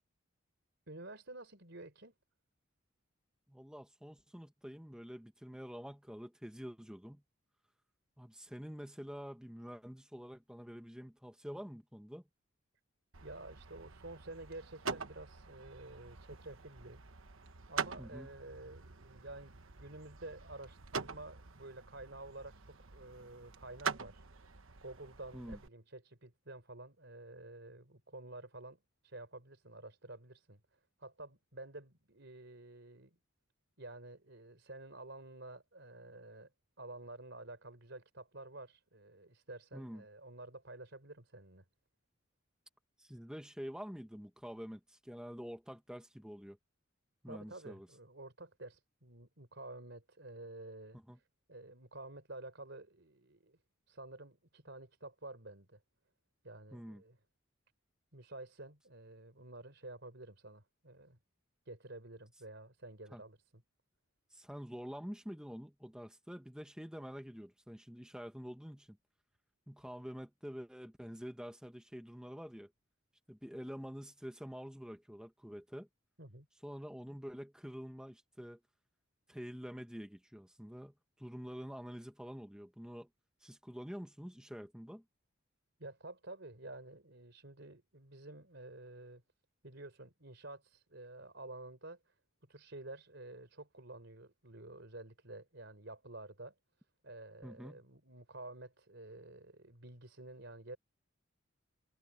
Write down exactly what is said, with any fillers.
Üniversite nasıl gidiyor Ekin? Valla son sınıftayım. Böyle bitirmeye ramak kaldı. Tezi yazıyordum. Abi senin mesela bir mühendis olarak bana verebileceğin bir tavsiye var mı bu konuda? Ya işte o son sene gerçekten biraz eee çetrefilli. Ama Hı hı. eee, yani günümüzde araştırma böyle kaynağı olarak çok eee kaynak var. Google'dan Hı ne bileyim ChatGPT'den falan eee, bu konuları falan şey yapabilirsin, araştırabilirsin. Hatta ben de eee, yani eee, senin alanla eee, alanlarınla alakalı güzel kitaplar var. Eee istersen hı. eee, onları da paylaşabilirim seninle. Sizde şey var mıydı mukavemet? Genelde ortak ders gibi oluyor Tabii mühendisler tabii. Ee, arasında. Ortak ders mu- mukavemet Hı eee, hı. eee, mukavemetle alakalı eee, sanırım iki tane kitap var bende. Yani Hı. eee, müsaitsen eee, bunları şey yapabilirim sana. Eee, getirebilirim veya sen gelir Sen, alırsın. sen zorlanmış mıydın onu, o derste? Bir de şeyi de merak ediyorum. Sen şimdi iş hayatında olduğun için mukavemette ve benzeri derslerde şey durumları var ya. İşte bir elemanı strese maruz bırakıyorlar, kuvvete. Hı hı. Sonra onun böyle kırılma, işte failleme diye geçiyor aslında. Durumların analizi falan oluyor. Bunu siz kullanıyor musunuz iş hayatında? Ya tabii tabii yani e, şimdi bizim e, biliyorsun inşaat e, alanında bu tür şeyler e, çok kullanılıyor özellikle yani yapılarda. E, Hı hı. Mukavemet e, bilgisinin yani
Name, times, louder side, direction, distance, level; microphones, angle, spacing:
voice 1, 0.9-2.1 13.2-17.0 17.7-24.2 24.8-30.6 31.0-33.2 33.8-36.5 36.8-41.6 47.3-51.2 51.5-53.6 53.9-55.8 56.4-57.2 58.1-61.2 61.7-63.4 76.2-76.5 85.8-89.2 89.6-92.1 92.5-96.5 97.0-100.8, right 2 dB, 60° right, 4.1 m, -50 dB
voice 2, 3.5-7.2 8.2-12.2 18.0-18.3 25.3-25.6 39.7-40.0 43.0-46.6 47.2-47.9 51.1-51.2 56.7-57.0 63.1-63.2 64.3-69.0 69.7-72.7 73.3-75.9 76.6-78.6 79.3-83.1 83.4-85.0 97.4-97.8, equal, 5° right, 1.3 m, -47 dB
sound 1, 13.1-25.7, right 5 dB, 75° right, 1.2 m, -45 dB
head